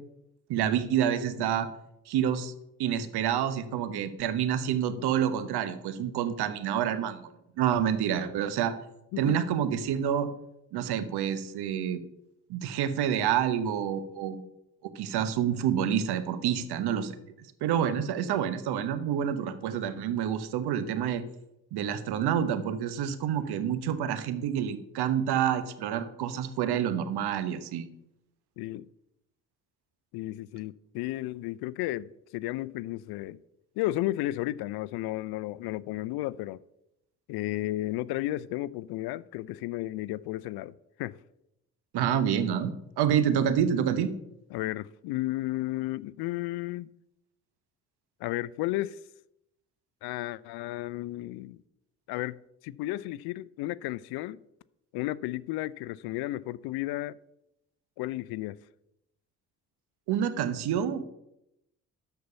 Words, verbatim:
la vida a veces da giros inesperados y es como que termina siendo todo lo contrario, pues un contaminador al mango. No, mentira, pero o sea, terminas como que siendo, no sé, pues eh, jefe de algo o, o quizás un futbolista, deportista, no lo sé. Pero bueno, está, está buena, está buena, muy buena tu respuesta también. Me gustó por el tema de, del astronauta, porque eso es como que mucho para gente que le encanta explorar cosas fuera de lo normal y así. Sí, sí, sí, sí. Sí, el- y creo que sería muy feliz. Eh, digo, soy muy feliz ahorita, ¿no? Eso no, no lo, no lo pongo en duda, pero eh, en otra vida, si tengo oportunidad, creo que sí me, me iría por ese lado. Ah, bien, ah. Ok, te toca a ti, te toca a ti. A ver, mm, mm, a ver, ¿cuál es? ah, am, a ver, si pudieras elegir una canción o una película que resumiera mejor tu vida, ¿cuál elegirías? Una canción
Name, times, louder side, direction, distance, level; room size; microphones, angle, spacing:
voice 1, 0.5-1.7 2.1-2.5 2.8-7.3 7.6-8.7 9.2-10.3 10.7-12.0 12.5-14.4 14.9-17.2 17.6-21.2 21.7-27.9 41.9-44.1 60.1-61.0, right 9 dB, 65° right, 1.1 m, -28 dB
voice 2, 28.6-28.9 30.1-33.4 33.8-36.6 37.3-40.7 41.0-41.2 44.5-46.9 48.2-49.0 50.0-51.6 52.1-52.4 52.6-54.4 54.9-57.2 58.0-58.6, left 16 dB, 60° left, 0.5 m, -33 dB
12.5 x 4.6 x 6.9 m
hypercardioid pair, 45°, 42 cm